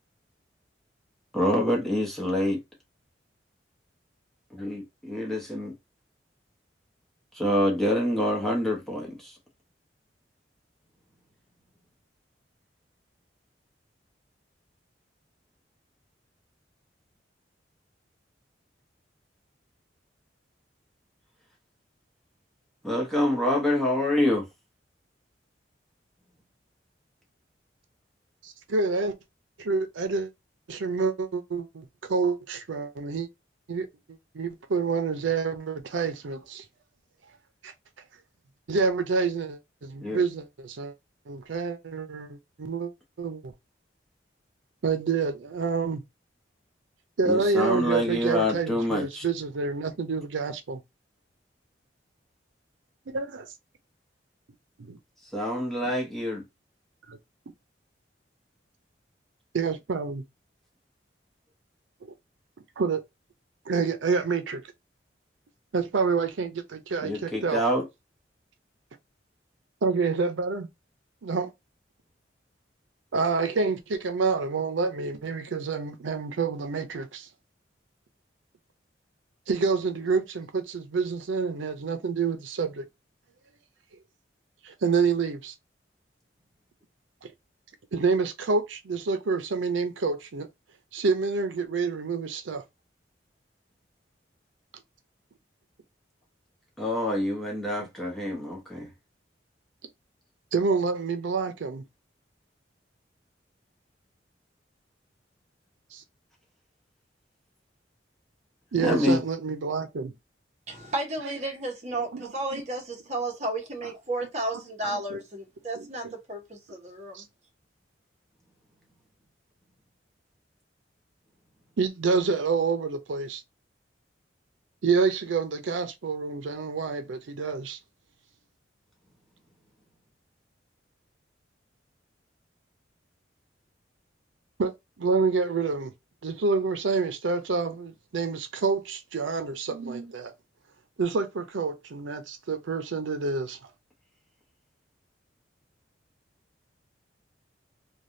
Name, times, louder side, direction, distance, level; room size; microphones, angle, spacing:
voice 1, 1.3-2.6 4.5-5.7 7.3-9.3 22.8-24.5 40.0-40.2 47.3-49.2 55.3-56.4 67.0-67.8 96.8-98.9 108.8-109.2, left 1 dB, ahead, 0.9 m, -26 dB
voice 2, 28.4-29.1 29.6-30.3 30.7-33.3 33.7-36.6 37.6-37.7 38.7-40.9 41.3-42.9 43.2-43.5 44.8-46.0 47.2-50.8 53.1-53.5 54.8-55.0 57.1-57.2 59.5-60.2 62.0-62.1 62.8-63.0 63.7-64.6 65.7-67.6 69.8-70.7 71.2-71.5 73.1-77.3 79.5-82.9 84.6-85.5 87.2-87.3 87.9-90.5 90.9-92.6 97.8-97.9 100.5-101.8 105.9-106.0 108.7-110.1 111.2-111.3 111.9-112.6 113.8-113.9 114.8-115.2 115.7-116.1 117.1-117.2 121.8-123.4 124.8-127.8 134.6-135.9 136.2-140.3 141.0-143.6, right 4 dB, 90° right, 0.5 m, -28 dB
voice 3, 110.7-117.2, right 2 dB, 35° right, 0.9 m, -33 dB
3.4 x 2.2 x 2.6 m
head